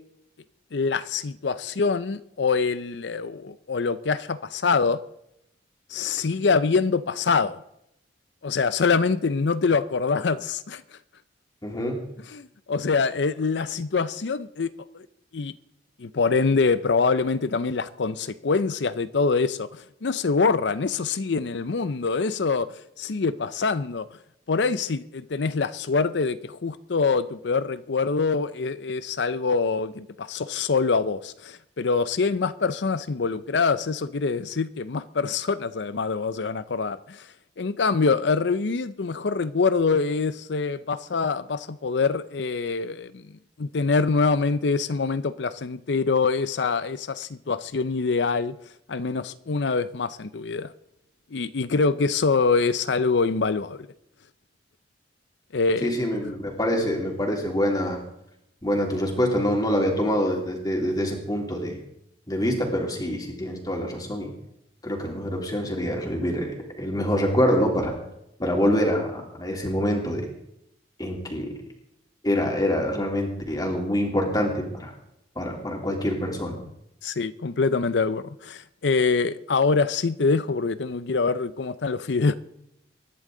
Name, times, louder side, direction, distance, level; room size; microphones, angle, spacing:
voice 1, 0.7-5.0 5.9-7.6 8.4-10.8 12.3-15.1 15.3-15.5 16.0-22.7 23.0-24.1 24.5-37.3 37.6-43.2 43.6-48.6 48.9-50.7 51.3-53.8 55.5-55.9 77.0-82.3, left 4 dB, 70° left, 0.6 m, -25 dB
voice 2, 11.6-12.0 55.8-58.0 58.6-61.8 62.3-64.3 64.8-67.9 68.4-70.3 71.0-71.5 72.2-74.9 75.3-76.6, equal, 20° left, 3.2 m, -25 dB
23.5 x 11.0 x 3.9 m
head